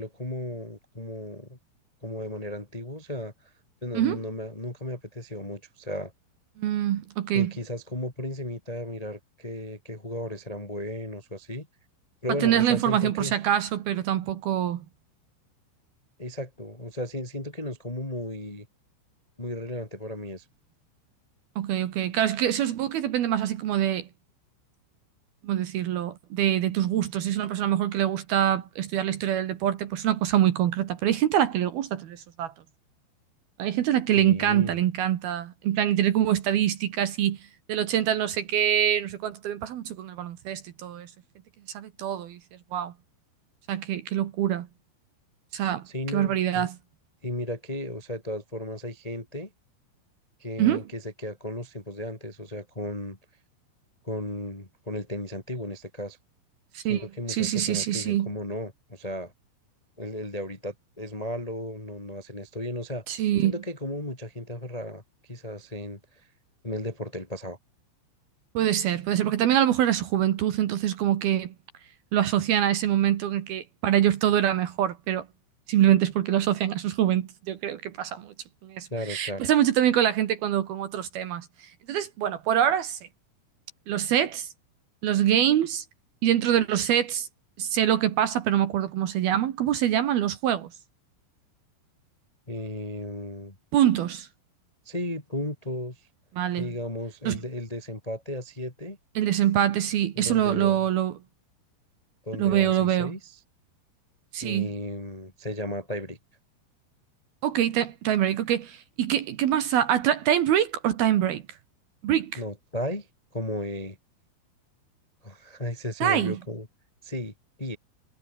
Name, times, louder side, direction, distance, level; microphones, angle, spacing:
voice 1, 0.0-1.6 2.0-3.3 3.8-6.1 7.3-11.7 12.2-13.3 16.2-18.6 19.4-20.4 34.1-34.8 45.8-46.7 47.2-49.5 50.4-53.2 54.0-56.2 56.8-59.3 60.0-63.0 63.4-66.2 66.6-67.6 78.9-79.5 92.5-93.5 94.8-96.1 96.6-99.0 100.1-100.8 102.2-103.4 104.4-106.2 112.3-113.1 113.3-114.0 115.2-116.7 117.0-117.3 117.6-117.8, left 1 dB, 35° left, 0.6 m, -35 dB
voice 2, 6.6-7.5 12.4-14.8 21.6-24.1 25.4-32.5 33.6-37.4 37.7-41.1 41.7-42.4 42.7-42.9 43.7-44.7 45.5-45.8 46.1-46.8 50.6-50.8 56.7-58.3 63.1-63.5 68.5-71.5 72.1-75.3 75.7-78.3 78.6-83.0 83.9-84.5 85.0-85.8 86.2-87.3 87.6-90.7 93.7-94.3 96.4-96.7 97.3-97.4 99.2-101.1 102.4-103.1 104.3-104.7 107.4-111.4 112.0-112.4 116.0-116.4, right 11 dB, 65° right, 2.7 m, -25 dB
omnidirectional pair, 5.9 m